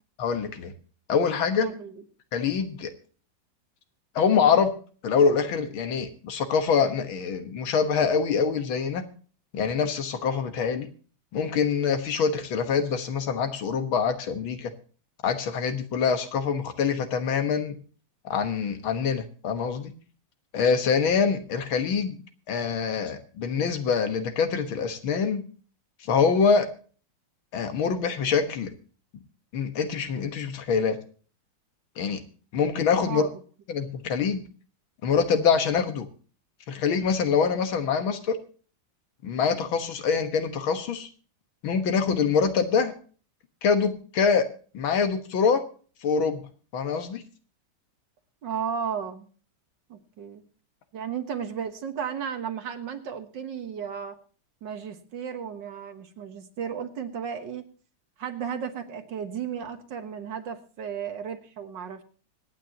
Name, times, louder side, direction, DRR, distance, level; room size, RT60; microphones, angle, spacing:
voice 1, 0.2-0.7 1.1-1.7 2.3-2.9 4.2-4.7 5.0-9.0 9.5-10.9 11.3-14.7 15.2-17.8 18.2-19.9 20.5-22.2 22.5-25.5 26.1-26.7 27.5-28.7 29.5-31.0 32.0-32.2 32.5-33.3 33.7-34.5 35.0-36.1 36.7-38.4 39.2-41.1 41.6-42.9 43.6-44.5 44.7-45.6 46.0-46.4 46.7-47.2, left 6 dB, 85° left, 8 dB, 2.2 m, -25 dB
voice 2, 1.6-2.0 33.0-33.4 48.4-49.3 49.9-50.4 50.9-54.2 54.6-57.6 58.2-62.0, right 7 dB, 65° right, 8 dB, 2.0 m, -34 dB
25.0 x 9.2 x 2.9 m, 0.40 s
omnidirectional pair, 2.2 m